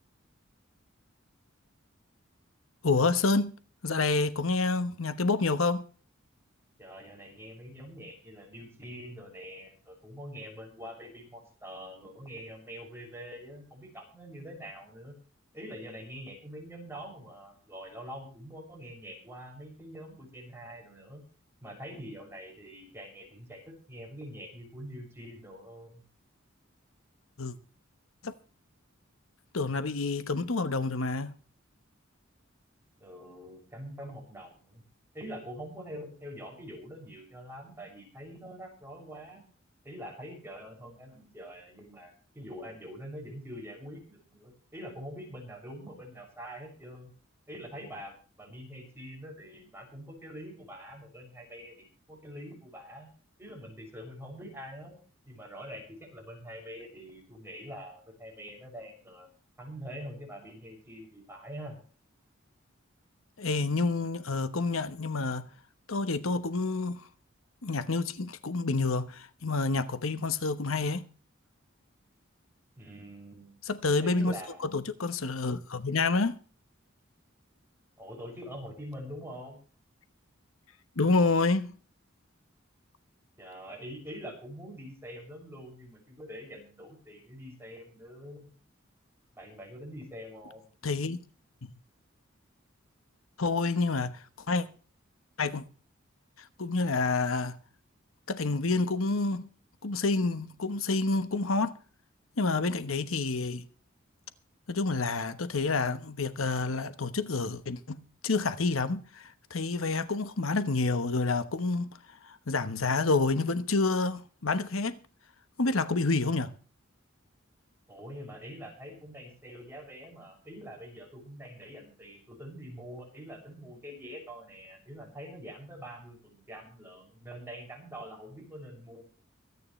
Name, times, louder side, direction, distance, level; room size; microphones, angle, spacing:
voice 1, 2.8-3.5 3.8-5.8 27.4-27.5 28.2-28.3 29.5-31.3 63.4-65.4 65.9-67.1 67.6-71.0 73.6-74.3 74.6-76.4 81.0-81.7 90.8-91.2 93.4-94.2 94.5-94.7 95.4-95.6 96.4-97.6 98.3-99.5 99.8-101.8 102.4-103.6 104.7-111.9 112.2-115.0 115.6-116.5, left 3 dB, 85° left, 1.1 m, -28 dB
voice 2, 6.8-15.1 15.5-21.2 21.6-26.0 33.0-34.8 35.1-39.4 39.8-47.1 47.5-53.1 53.4-55.0 55.3-59.3 59.6-61.8 72.8-73.6 74.0-74.7 78.0-79.6 83.4-88.5 89.3-90.6 94.5-94.6 117.9-129.0, equal, 10° right, 6.7 m, -45 dB
24.0 x 9.6 x 3.2 m
head